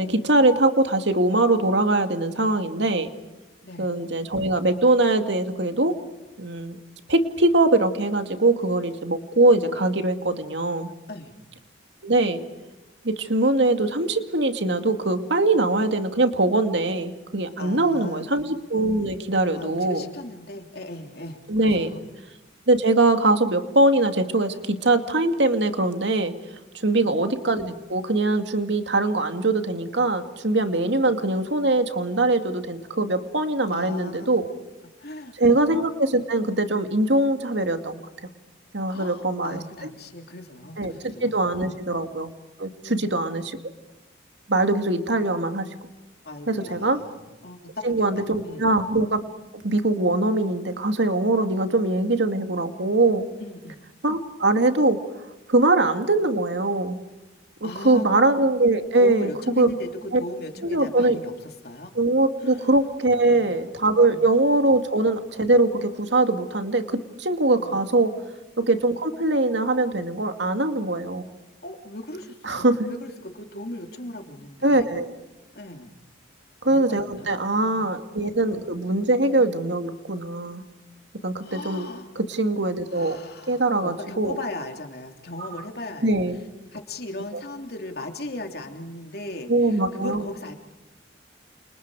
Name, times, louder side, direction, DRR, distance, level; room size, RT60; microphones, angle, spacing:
voice 1, 0.0-3.1 3.8-5.9 6.4-6.8 7.1-10.9 12.0-12.4 13.0-20.1 21.5-21.9 22.7-26.3 26.8-34.5 35.4-38.0 38.7-39.6 40.8-42.3 42.6-43.7 44.5-45.7 46.5-47.0 47.8-49.2 49.6-53.3 54.0-55.0 55.5-57.0 57.6-59.3 59.6-59.7 60.1-60.2 60.7-61.2 62.0-68.1 68.6-71.2 72.4-72.8 74.6-75.1 76.6-80.6 81.2-81.9 82.2-83.2 83.5-84.3 86.0-86.4 89.5-90.2, right 2 dB, 70° right, 7 dB, 2.4 m, -22 dB
voice 2, 17.6-18.2 19.5-22.0 26.9-27.1 30.9-31.1 33.7-34.3 35.0-35.6 38.9-41.8 42.8-43.1 46.2-47.8 48.1-48.7 53.4-53.8 57.6-58.1 59.0-61.3 61.6-61.9 62.4-62.9 63.3-63.7 64.1-64.3 67.5-67.8 71.6-74.9 75.5-75.9 76.6-77.9 81.4-82.1 82.9-86.1 86.7-90.5, left 1 dB, 55° left, 4 dB, 3.2 m, -38 dB
30.0 x 28.5 x 4.9 m, 1.0 s
head